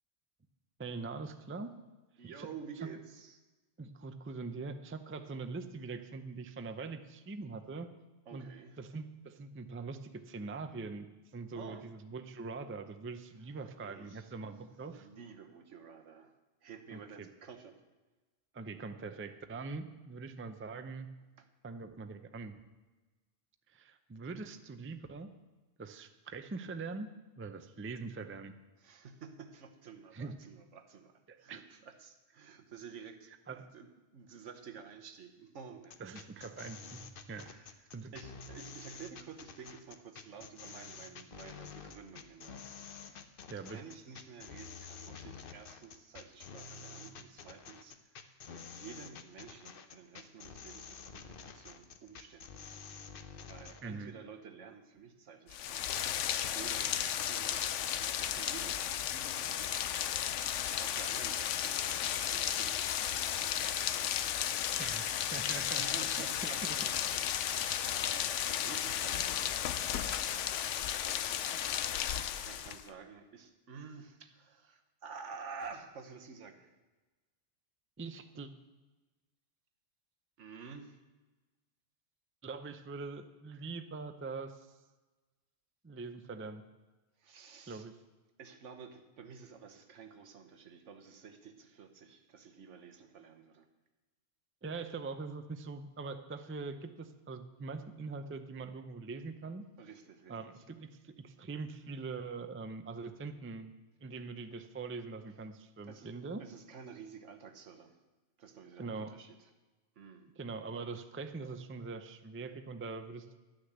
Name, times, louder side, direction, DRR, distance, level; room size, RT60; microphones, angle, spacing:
voice 1, 0.8-1.7 2.2-2.5 2.8-2.9 3.8-7.9 8.3-8.5 8.8-11.1 11.3-15.1 16.9-17.3 18.5-21.1 21.6-22.6 23.7-25.3 25.8-27.1 27.4-28.5 30.1-30.3 31.3-31.6 33.5-33.7 36.0-37.0 37.3-37.5 37.9-38.1 43.5-43.8 53.8-54.1 64.8-65.8 66.2-66.8 78.0-78.5 82.4-84.7 85.8-86.6 87.7-87.9 94.6-99.6 100.3-103.7 104.0-106.4 108.8-109.2 110.4-113.4, right 4 dB, 20° right, 9 dB, 0.3 m, -43 dB
voice 2, 2.2-3.4 8.3-8.8 11.5-11.9 13.6-16.3 16.6-17.8 21.4-21.5 28.8-33.9 34.1-35.9 37.3-37.8 38.1-43.3 43.7-48.0 48.5-52.9 53.5-56.2 56.5-59.8 60.8-64.8 65.6-72.2 72.5-76.7 80.4-81.0 87.2-87.9 88.4-93.7 99.8-100.6 105.9-106.1 106.4-108.0 108.4-109.5 110.0-110.3, right 6 dB, 85° right, 7 dB, 1.4 m, -51 dB
sound 1, 35.8-53.8, left 5 dB, 55° left, 0.9 m, -49 dB
Rain, 55.5-72.9, left 10 dB, 90° left, 0.9 m, -34 dB
11.5 x 6.4 x 8.0 m, 1.2 s
omnidirectional pair, 1.2 m